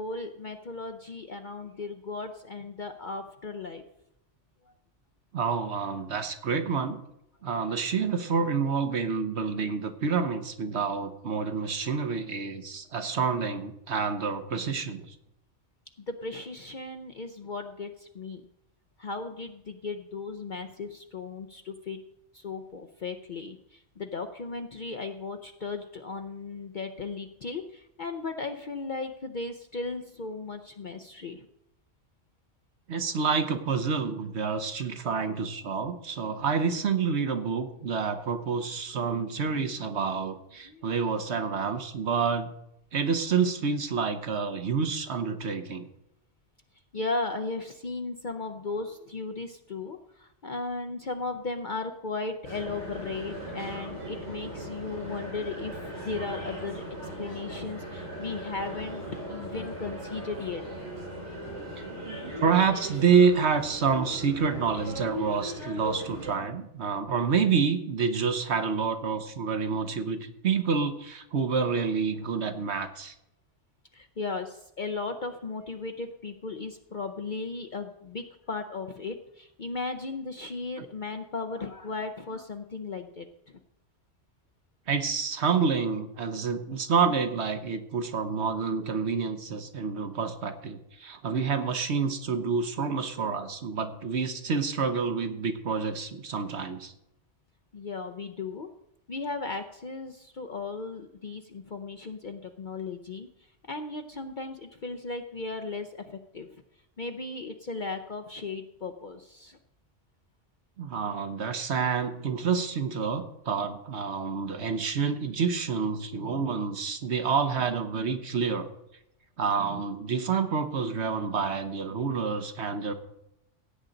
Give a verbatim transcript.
whole mythology around their gods and the afterlife. Oh, um, that's a great one. Uh, the sheer effort involved in building the pyramids without modern machinery is astounding, and the precision. The precision is what gets me. How did they get those massive stones to fit so perfectly? The documentary I watched touched on that a little, and but I feel like there's still so much mystery. It's like a puzzle they are still trying to solve. So, I recently read a book that proposed some theories about levers and ramps, but it still feels like a huge undertaking. Yeah, I have seen some of those theories too, and some of them are quite elaborate, and it makes you wonder if there are other explanations we haven't even considered yet. Perhaps they had some secret knowledge that was lost to time, um, or maybe they just had a lot of very motivated people who were really good at math. Yes, a lot of motivated people is probably a big part of it. Imagine the sheer manpower required for something like that. It's humbling, and it's it's not it like it puts our modern conveniences into perspective. Uh, we have machines to do so much for us, but we still struggle with big projects sometimes. Yeah, we do. We have access to all these informations and technology, and yet sometimes it feels like we are less effective. Maybe it's a lack of shared purpose. Uh, that's an interesting thought. thought. Um, the ancient Egyptians, Romans, they all had a very clear, um, defined purpose driven by their rulers and their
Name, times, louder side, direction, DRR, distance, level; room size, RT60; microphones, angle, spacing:
voice 1, 0.0-3.8 16.0-18.4 19.0-22.0 22.3-31.5 40.6-40.9 46.9-60.6 73.9-83.6 97.7-98.7 99.1-103.3 103.7-106.6 107.0-109.6, left 3 dB, 50° left, 6 dB, 0.8 m, -36 dB
voice 2, 5.3-7.0 7.4-15.1 32.9-42.5 42.9-45.8 61.4-73.1 84.9-96.9 110.8-118.7 119.4-122.9, right 5 dB, 70° right, 8 dB, 1.2 m, -28 dB
sound 1, 52.4-66.3, right 1 dB, 90° right, 5.9 m, -38 dB
16.0 x 8.8 x 3.9 m, 0.80 s
omnidirectional pair, 1.2 m